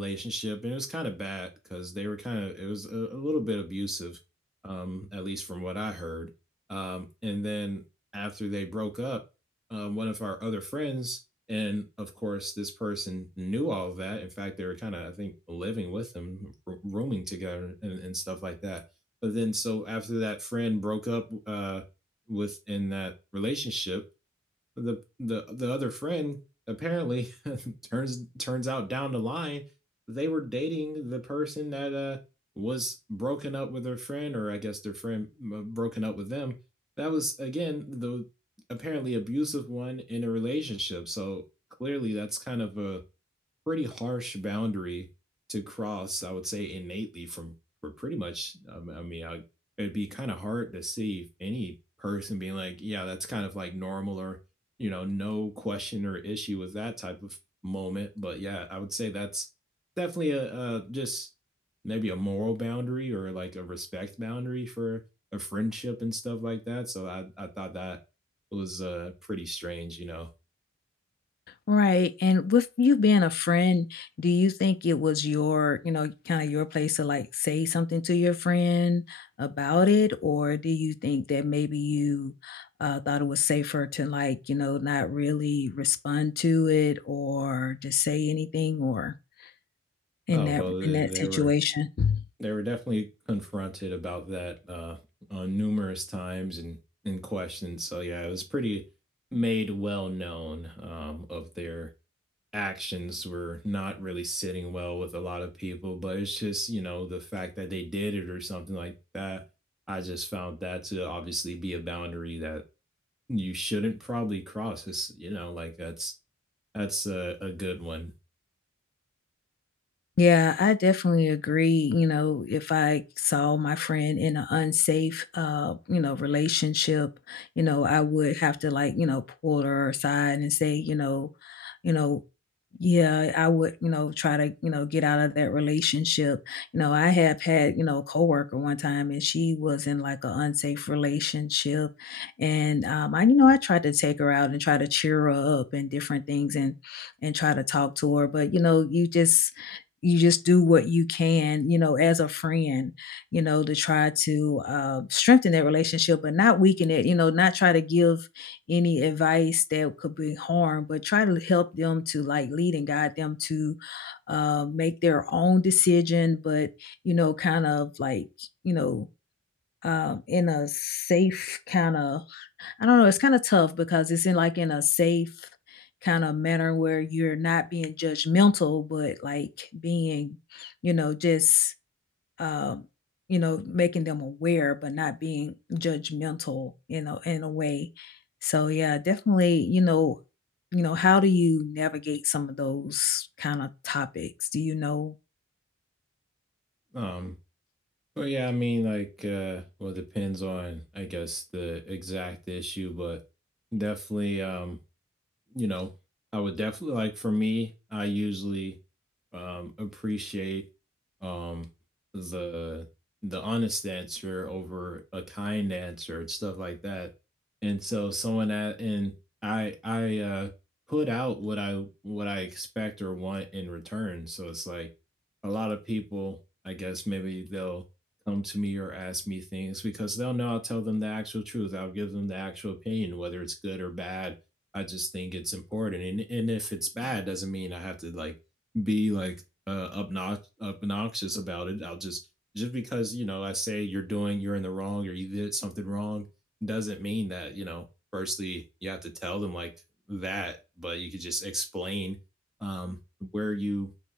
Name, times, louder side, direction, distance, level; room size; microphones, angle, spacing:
voice 1, 0.0-4.2 4.6-6.3 6.7-7.8 8.1-9.2 9.7-11.2 11.5-18.8 19.2-21.8 22.3-24.0 24.8-26.4 26.7-29.7 30.1-32.2 32.6-36.5 37.0-38.3 38.7-41.4 41.8-43.0 43.7-45.1 45.5-47.5 47.8-49.4 49.8-51.7 52.0-54.4 54.8-57.4 57.6-59.5 60.0-61.3 61.8-65.0 65.3-68.0 68.5-70.3 90.3-91.5 92.4-95.0 95.3-96.8 97.0-98.9 99.3-101.9 102.5-109.4 109.9-112.6 113.3-116.1 116.7-118.1 196.9-197.4 198.2-203.2 203.7-204.8 205.5-205.9 206.3-208.8 209.3-210.7 211.2-211.7 212.1-212.9 213.2-217.1 217.6-219.1 219.4-220.5 220.9-224.9 225.4-226.4 226.6-227.8 228.3-234.3 234.7-238.3 238.7-239.4 239.7-242.2 242.5-246.3 246.6-247.8 248.1-249.7 250.1-252.2 252.6-253.9, equal, ahead, 0.8 m, -33 dB
voice 2, 71.7-89.1 90.3-92.2 120.2-132.2 132.8-169.1 169.8-175.3 175.7-181.7 182.4-182.8 183.3-188.1 188.4-190.2 190.7-195.1, left 5 dB, 45° left, 0.3 m, -25 dB
3.1 x 3.0 x 4.3 m
head